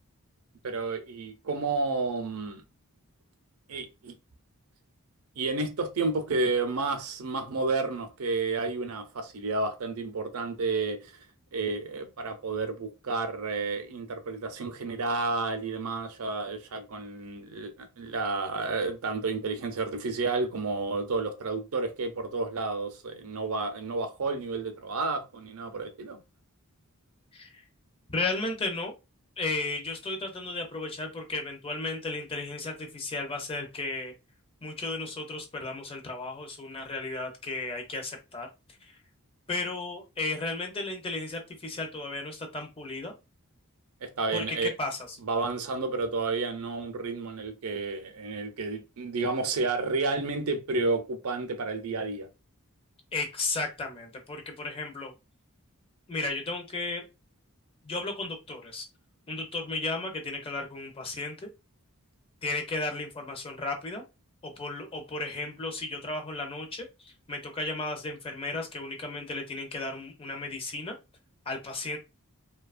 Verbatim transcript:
Pero, ¿y cómo? mm, Y, y- y en estos tiempos que más, más modernos, que hay una facilidad bastante importante eh, para poder buscar eh, interpretación general y demás, ya, ya con la, tanto inteligencia artificial como todos los traductores que hay por todos lados, eh, no va, no bajó el nivel de trabajo ni nada por el estilo. Realmente no. Eh, yo estoy tratando de aprovechar porque eventualmente la inteligencia artificial va a hacer que muchos de nosotros perdamos el trabajo. Es una realidad que hay que aceptar. Pero eh, realmente la inteligencia artificial todavía no está tan pulida. Está bien, Porque, ¿qué eh, pasa? va avanzando, pero todavía no a un ritmo en el que, en el que, digamos, sea realmente preocupante para el día a día. Exactamente. Porque, por ejemplo, mira, yo tengo que, yo hablo con doctores. Un doctor me llama que tiene que hablar con un paciente, tiene que darle información rápida. O por, o por ejemplo, si yo trabajo en la noche, me toca llamadas de enfermeras que únicamente le tienen que dar un- una medicina al paciente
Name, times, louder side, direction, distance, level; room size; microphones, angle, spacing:
voice 1, 0.6-2.6 3.7-4.1 5.4-11.2 11.5-26.2 44.0-44.7 45.3-52.3, right 3 dB, 70° right, 0.5 m, -31 dB
voice 2, 27.3-27.6 28.1-28.9 29.4-34.1 34.6-38.5 38.8-39.0 39.5-43.1 44.3-45.2 53.1-55.1 56.1-57.0 57.8-58.9 59.3-61.5 62.4-64.0 64.4-70.9 71.5-72.0, left 2 dB, 25° left, 0.5 m, -34 dB
2.7 x 2.2 x 2.4 m
head